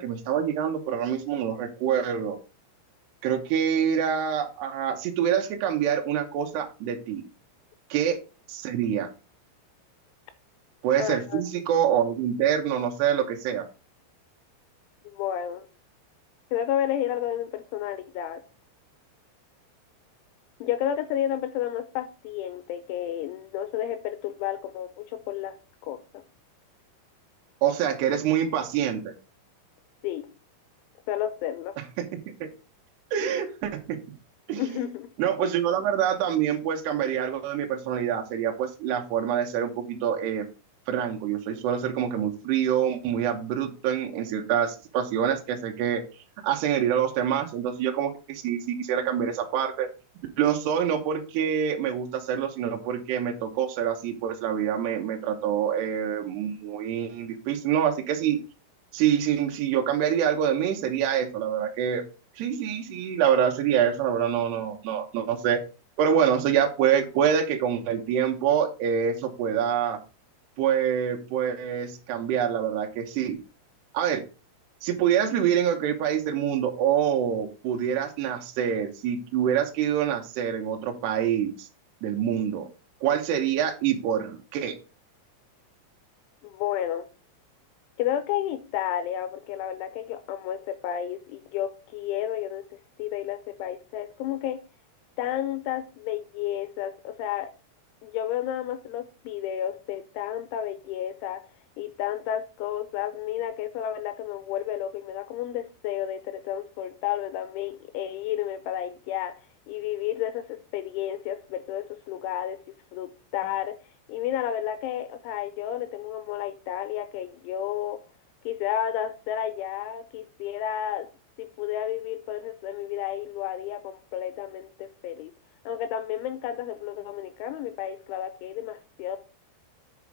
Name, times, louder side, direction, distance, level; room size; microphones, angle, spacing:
voice 1, 0.0-2.4 3.2-7.3 7.9-8.2 8.5-9.1 10.8-13.7 27.6-29.1 31.8-32.1 32.4-32.5 33.1-34.0 34.5-34.9 35.2-40.5 40.9-46.0 46.4-49.9 50.4-58.4 58.9-62.0 62.4-65.6 66.0-70.0 70.6-73.4 73.9-74.2 74.8-81.7 82.0-82.7 83.0-84.8, right 9 dB, 75° right, 2.6 m, -26 dB
voice 2, 11.0-11.4 15.0-15.7 16.5-18.4 20.6-25.6 25.8-26.2 30.0-30.3 31.1-31.8 34.6-35.1 35.4-35.5 86.4-87.1 88.0-92.7 93.0-94.6 95.2-97.5 98.0-101.4 101.8-109.3 109.7-112.6 112.9-113.8 114.1-118.0 118.5-121.1 121.4-125.3 125.7-129.2, left 11 dB, 80° left, 2.9 m, -31 dB
8.4 x 5.7 x 4.7 m
omnidirectional pair, 5.8 m